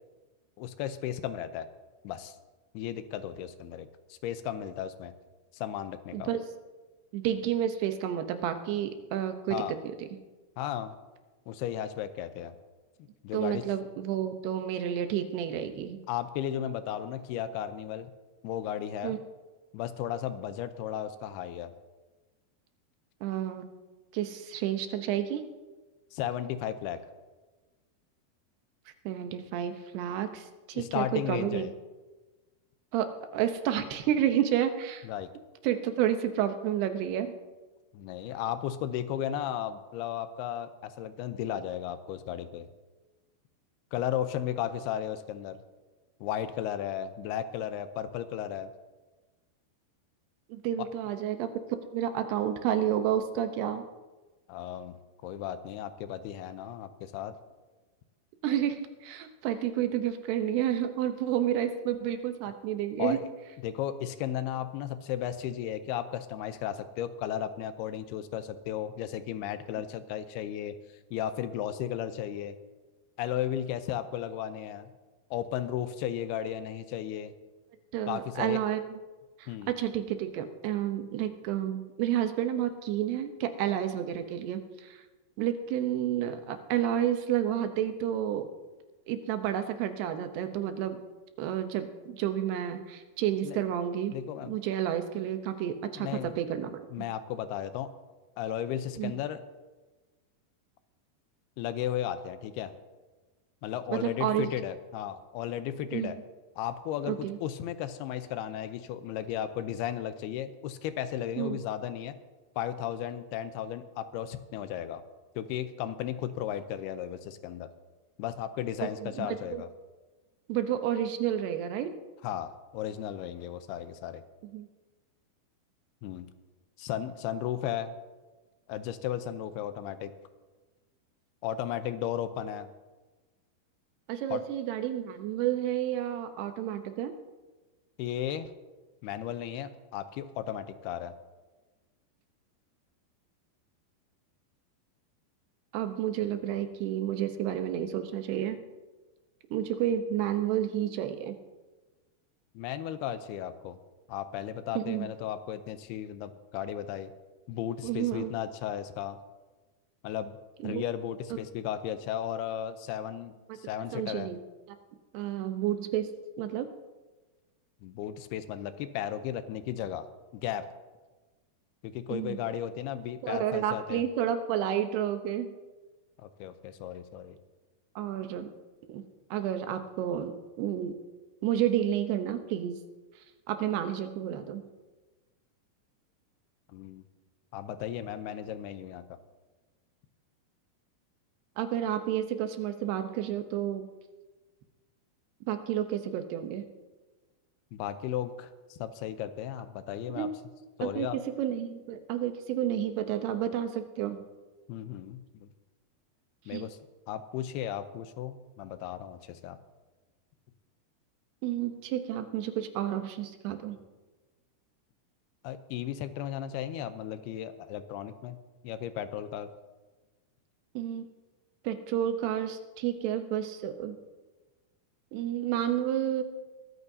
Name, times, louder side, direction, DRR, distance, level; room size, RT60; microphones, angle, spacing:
voice 1, 0.6-1.7 2.0-2.4 2.7-5.1 5.5-6.3 9.5-9.7 10.6-11.0 11.5-12.5 13.2-13.6 16.1-18.1 18.4-19.2 19.7-21.7 26.1-27.0 30.8-31.7 35.0-35.3 37.9-42.7 43.9-45.6 46.2-48.7 54.5-57.4 63.0-63.2 63.6-70.7 71.1-72.6 73.2-74.9 75.3-77.3 78.1-78.6 79.5-79.7 93.4-93.6 94.1-94.5 96.0-96.4 96.9-97.9 98.4-99.4 101.6-102.7 103.6-106.2 106.6-112.1 112.6-115.0 115.4-117.7 118.2-119.7 122.2-124.2 126.0-126.3 126.8-127.9 128.7-130.1 131.4-132.7 134.3-134.4 138.0-138.5 139.0-141.1 152.5-153.8 154.1-157.1 157.5-159.2 160.0-160.4 160.6-164.3 167.8-170.1 170.3-170.6 171.8-174.0 176.2-177.4 186.7-187.0 187.5-189.2 197.7-200.3 200.8-201.2 204.7-205.5 206.5-206.8 207.1-209.6 215.4-218.4 218.6-219.5, left 10 dB, 85° left, 11 dB, 2.6 m, -35 dB
voice 2, 6.1-6.4 7.1-9.6 13.3-16.0 19.0-19.2 23.2-23.6 24.1-25.4 29.1-31.7 32.9-35.1 35.6-37.3 50.5-51.5 51.9-53.8 58.4-63.2 77.9-79.0 79.4-85.0 85.4-88.5 89.1-91.0 91.4-94.1 94.4-96.8 99.0-99.1 103.9-104.5 105.9-106.2 107.1-107.4 111.4-111.6 119.0-119.6 120.5-122.0 124.4-124.7 134.1-137.1 145.7-148.6 149.5-151.4 154.8-155.1 157.8-158.3 160.6-160.8 163.5-163.6 163.9-164.4 165.1-166.1 166.4-166.7 172.1-172.4 173.2-175.5 178.0-178.5 178.9-179.0 179.3-181.0 181.4-182.8 183.5-184.7 191.6-193.9 195.5-196.6 200.1-200.3 200.8-204.2 206.5-206.7 211.4-213.8 220.7-221.1 221.6-224.0 225.1-226.2, right 11 dB, 85° right, 7 dB, 3.0 m, -30 dB
21.5 x 13.5 x 2.7 m, 1.2 s
omnidirectional pair, 4.6 m